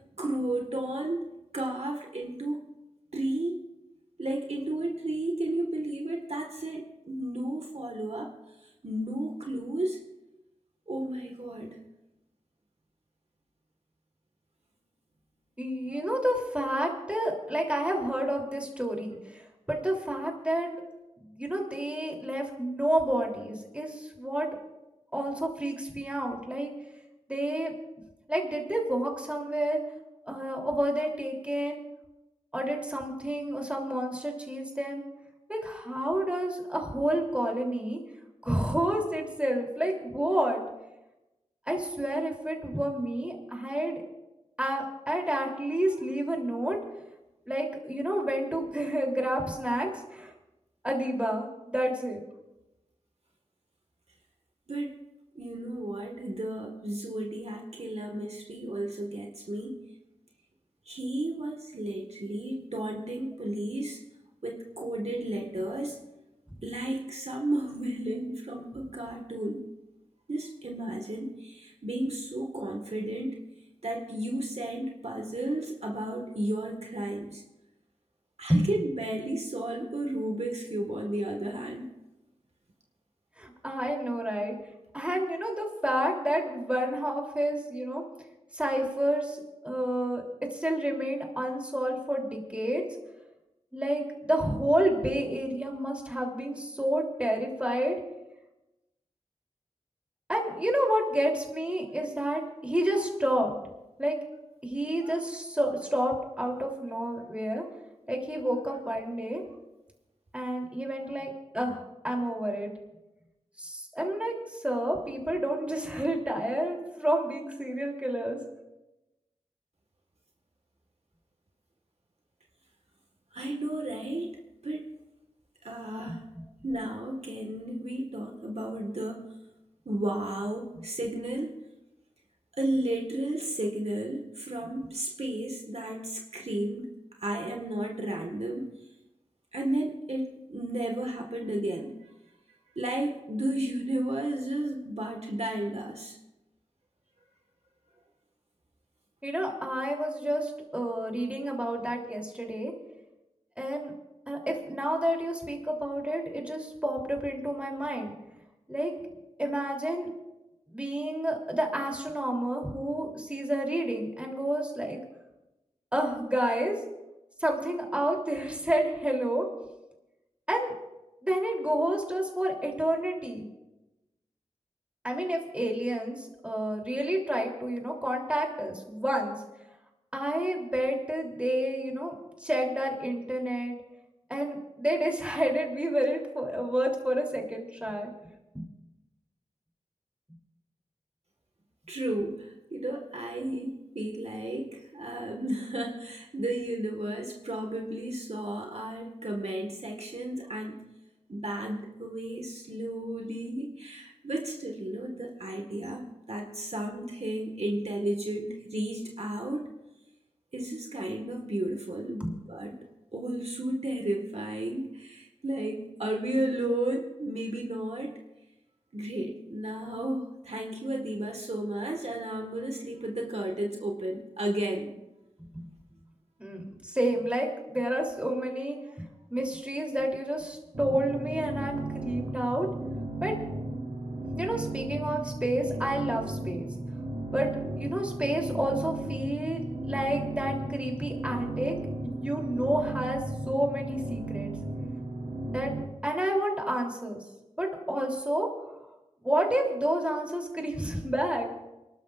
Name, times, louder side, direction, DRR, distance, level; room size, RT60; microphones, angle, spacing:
voice 1, 0.2-1.2 1.5-2.6 3.1-3.6 4.2-8.3 8.6-10.0 10.9-11.8 15.9-16.1 54.7-54.9 55.3-59.8 60.8-64.0 64.4-66.0 66.6-69.6 70.3-73.4 73.8-77.4 78.4-81.9 105.0-105.2 107.6-107.7 111.0-111.1 123.3-124.4 124.6-124.8 125.6-126.2 126.6-129.3 129.8-131.5 132.6-136.9 137.2-138.7 139.5-142.1 142.7-146.2 191.9-200.8 201.3-209.6 210.5-212.8 213.1-218.1 218.9-224.9 228.8-228.9, right 1 dB, 60° right, 2 dB, 1.6 m, -33 dB
voice 2, 15.6-19.4 19.7-20.7 21.4-24.5 25.1-26.7 27.3-27.7 28.3-29.8 30.3-31.8 32.5-35.0 35.5-38.0 38.4-40.6 41.7-44.0 44.6-46.8 47.5-50.3 50.8-52.2 78.5-78.7 83.4-84.5 84.9-88.0 88.5-90.3 90.5-92.8 93.7-98.0 100.3-103.6 104.0-104.2 104.6-107.6 108.1-109.4 110.3-112.7 113.6-118.4 149.2-152.7 153.6-153.9 154.3-158.1 158.7-158.9 159.4-160.1 160.7-165.0 165.9-166.7 167.4-169.4 170.5-170.7 171.2-173.4 175.0-179.4 180.1-182.1 182.4-183.8 184.3-188.1 188.5-188.6 212.2-212.3 226.4-228.8 229.3-231.8 232.0-232.7 233.2-233.3 234.4-236.7 237.3-237.5 237.8-241.7 242.2-243.2 243.5-244.5 245.5-245.7 246.0-247.2 247.6-248.5 249.2-251.5, right 1 dB, 10° right, 0 dB, 3.2 m, -30 dB
sound 1, 230.7-245.8, right 2 dB, 80° right, 5.1 m, -35 dB
28.5 x 12.5 x 2.5 m, 0.98 s
wide cardioid pair, 45°, 13 cm